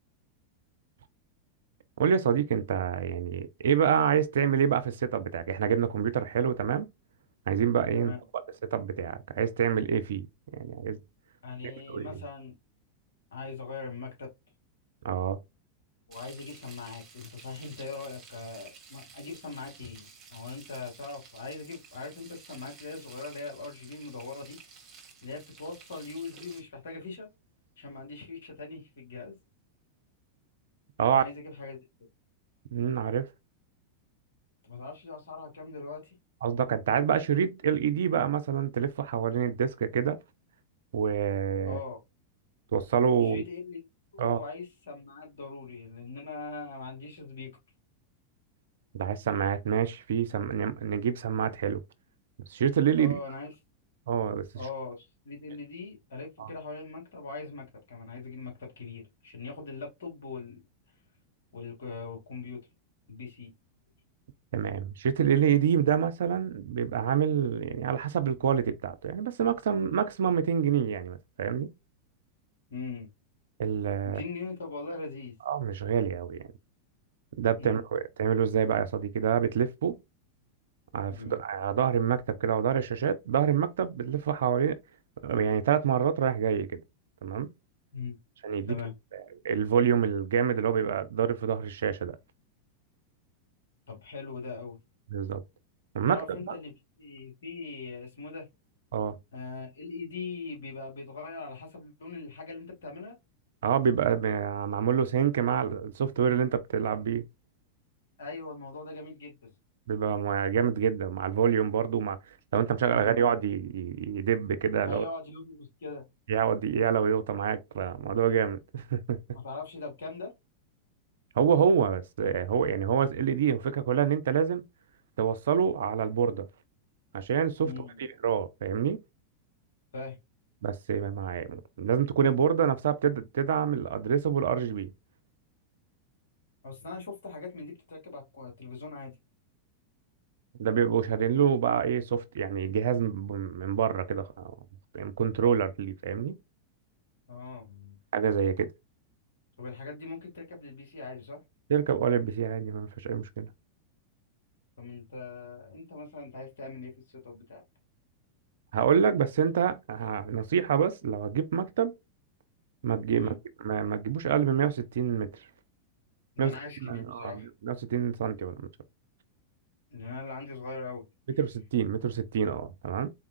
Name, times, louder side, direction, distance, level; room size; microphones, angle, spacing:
voice 1, 2.0-6.9 7.5-8.1 8.7-11.0 11.9-12.2 15.0-15.4 31.0-31.2 32.7-33.3 36.4-40.2 40.9-41.8 42.7-43.4 44.2-44.4 48.9-51.8 52.5-53.2 54.1-54.5 56.4-56.5 64.5-71.7 73.6-74.2 75.5-76.4 77.4-80.0 80.9-84.8 85.2-86.8 87.2-87.5 88.4-88.8 89.1-92.2 95.1-95.4 95.9-96.2 96.5-96.6 98.9-99.2 103.6-107.2 109.9-112.2 112.5-115.0 116.3-119.2 121.4-124.6 125.2-126.5 127.1-127.7 128.2-129.0 130.6-134.9 140.6-144.5 144.9-146.4 148.1-148.7 151.7-153.5 158.7-161.9 162.8-165.3 166.4-166.5 166.8-168.6 171.4-173.1, right 8 dB, 60° right, 0.4 m, -27 dB
voice 2, 11.4-12.5 13.3-14.3 16.1-24.6 25.2-27.3 27.8-29.4 31.1-31.8 34.6-36.1 41.6-42.0 43.2-43.8 44.1-47.6 53.0-53.5 54.5-60.6 61.5-62.6 63.1-63.5 72.7-73.1 74.0-75.4 77.6-77.8 81.1-81.3 87.9-88.2 88.7-88.9 93.9-94.8 96.1-98.5 99.3-103.2 108.2-109.5 112.9-113.1 114.8-116.1 119.3-120.3 127.6-128.0 129.9-130.2 136.6-139.1 147.3-148.0 149.6-151.4 154.8-157.6 163.1-163.3 166.4-167.5 169.9-171.0, left 4 dB, 65° left, 1.9 m, -41 dB
Frying (food), 16.1-26.6, right 5 dB, 25° right, 1.7 m, -53 dB
4.1 x 3.5 x 2.5 m
figure-of-eight pair, 90°, 0 cm